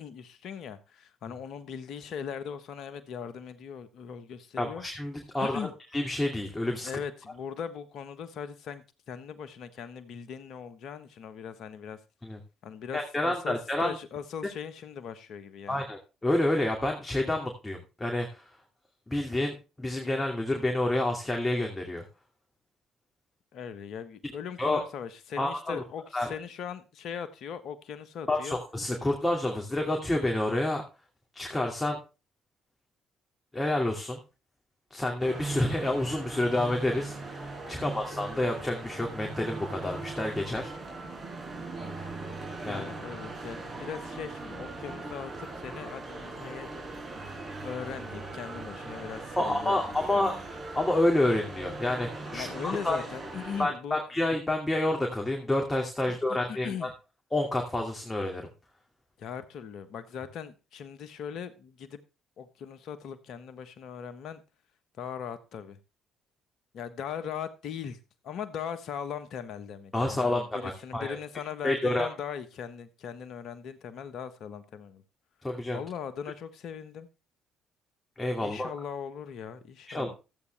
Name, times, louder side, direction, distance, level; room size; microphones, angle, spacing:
voice 1, 0.0-4.9 5.4-5.7 6.8-12.0 12.6-15.8 23.5-28.6 37.7-38.0 42.6-46.7 47.6-50.4 52.3-54.3 56.0-56.9 59.2-62.0 62.4-64.4 65.0-65.8 66.7-75.0 75.7-77.1 78.4-80.1, left 7 dB, 60° left, 1.3 m, -39 dB
voice 2, 4.6-5.6 5.9-6.9 12.2-12.4 12.9-14.0 15.7-18.5 19.1-22.1 24.6-24.8 25.4-25.8 26.1-26.3 28.3-30.9 31.3-32.0 33.5-34.2 34.9-40.7 42.6-42.8 49.4-50.4 50.8-53.0 53.6-56.9 57.3-58.5 69.9-71.2 71.6-72.1 75.4-75.8 78.2-78.7 79.9-80.1, left 1 dB, 15° left, 2.4 m, -29 dB
sound 1, 35.2-53.7, right 3 dB, 40° right, 4.5 m, -40 dB
14.0 x 8.4 x 3.4 m
hypercardioid pair, 55°, 0 cm